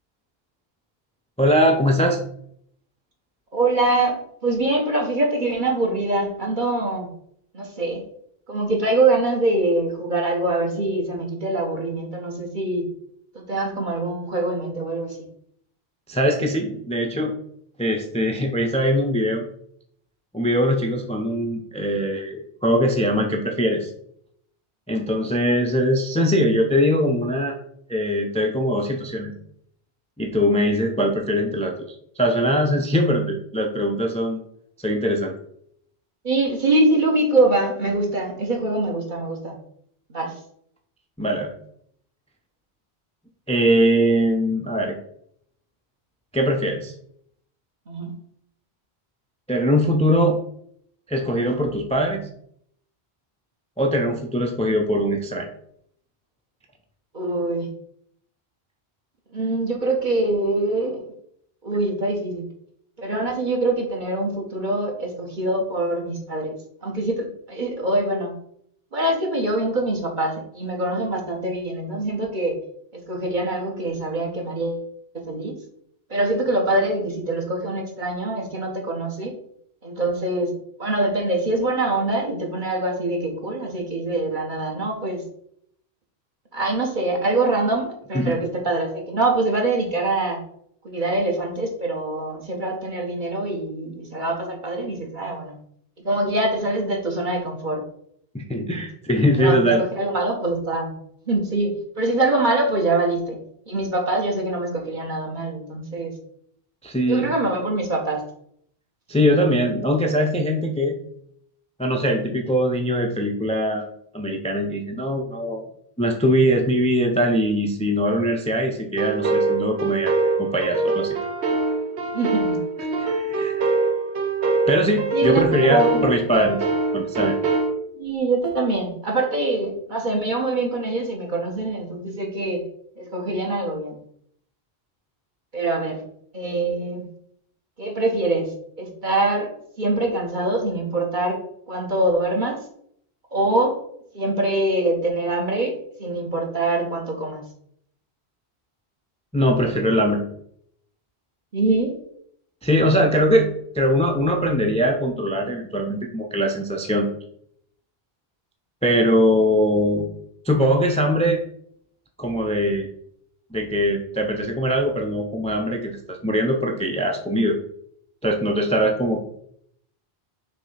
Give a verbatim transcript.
Hola, ¿cómo estás? Hola, pues bien, pero fíjate que bien aburrida. Ando, no sé, como que traigo ganas de jugar algo, a ver si se me quita el aburrimiento. No sé si tú tengas como algún juego en mente o algo así. Sabes que sí, de hecho, este, hoy estaba viendo un video, un video de los chicos jugando un eh, juego que se llama ¿Qué prefieres? Entonces es sencillo, yo te digo como una, eh, te doy como dos situaciones y tú me dices cuál prefieres entre las dos. O sea, suena sencillo, pero te- las preguntas son, son interesantes. Sí, sí, sí lo ubico, va, me gusta. Ese juego me gusta, me gusta. Vas. Vale. Eh, a ver, ¿qué prefieres? Ujú. ¿Tener un futuro escogido por tus padres o tener un futuro escogido por un extraño? Uy, mm, yo creo que... Uy, está difícil. Pero aún así yo creo que tener un futuro escogido por mis padres. Aunque siento... eh, Uy, bueno. Bueno, es que me llevo bien con mis papás y me conocen bastante bien, entonces siento que escogerían algo que sabrían que me haría feliz. Pero siento que lo padre de que si te lo escoge un extraño es que no te conoce. Entonces, bueno, depende. Si es buena onda y te pone algo así de que cool, así que dice de la nada, no, pues ay, no sé, algo random, pero que esté padre. Así que no, pues se va a dedicar a cuidar elefantes, pero siempre va a tener dinero y, y se la va a pasar padre. Dices, ah, bueno. Y como que ya te sales de tu zona de confort. Sí, sí, Pero si te total. escoge algo malo, pues está. Sí, pero si es algo malo, pues ya valiste. Y mis papás, yo sé que no me escogerían nada malo. Entonces, yo creo Sí, que me voy por mis papás. sí, yo también. Aunque sabes que hay gente que, no, no sé, el típico niño de película americana que dice, no, no, no es tu vida, es mi vida y tal, y, si no va a la universidad y se queda, no sé, siendo comediante o payaso o algo así. Pero sí, Sí, yo no, preferiría por pero mis padres, honestamente. sí, yo también. Aparte, no sé, me llevo muy bien con ellos y me conocen, entonces sé que escogerían algo bien. Pero a ver, eh, ¿qué prefieres? ¿Estar siempre cansado sin importar cuánto duermas o siempre tener hambre sin importar cuánto comas? No, prefiero el hambre. Sí. Sí, o sea, creo que, creo que uno, uno aprendería a controlar eventualmente como que la sensación, pero supongo que es hambre como de, de que te apetece comer algo, pero no como hambre que te estás muriendo porque ya has comido. Entonces no te estarás como,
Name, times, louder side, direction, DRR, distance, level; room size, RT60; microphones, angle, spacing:
voice 1, 1.4-2.2 16.1-17.3 17.8-19.4 20.3-23.9 24.9-27.6 27.9-29.3 30.2-31.9 32.2-34.4 34.8-35.3 41.2-41.5 43.5-45.0 46.3-46.9 49.5-50.4 51.1-52.2 53.8-55.5 88.1-88.3 98.3-99.8 106.8-107.3 109.1-111.0 111.8-113.9 114.1-115.6 116.0-121.2 123.0-123.6 124.7-126.6 126.9-127.4 149.3-150.2 152.6-153.5 153.7-157.1 158.8-160.1 160.4-161.4 162.2-162.9 163.5-167.6 168.2-169.2, equal, 10° left, 2 dB, 0.5 m, -21 dB
voice 2, 3.5-7.1 7.5-8.0 8.5-12.8 13.3-15.2 36.2-39.6 40.1-40.3 47.9-48.1 57.1-57.7 59.3-61.0 61.6-62.4 63.0-66.5 66.8-68.3 68.9-72.6 72.9-74.8 75.3-75.6 76.1-79.3 79.8-80.5 80.8-85.2 86.5-90.4 90.8-95.6 96.0-97.8 99.4-100.9 101.3-103.4 103.7-106.1 107.1-108.2 122.1-122.6 125.1-126.1 128.0-132.6 133.0-134.0 135.5-136.0 136.3-137.0 137.8-138.5 138.8-139.5 139.8-141.4 141.7-142.6 143.3-143.8 144.1-147.4 149.7-149.9 151.5-152.0, right 2 dB, 50° right, 1 dB, 1.6 m, -24 dB
sound 1, 119.0-127.7, right 3 dB, 90° right, 1.3 m, -24 dB
6.0 x 3.4 x 5.6 m, 0.68 s
omnidirectional pair, 1.1 m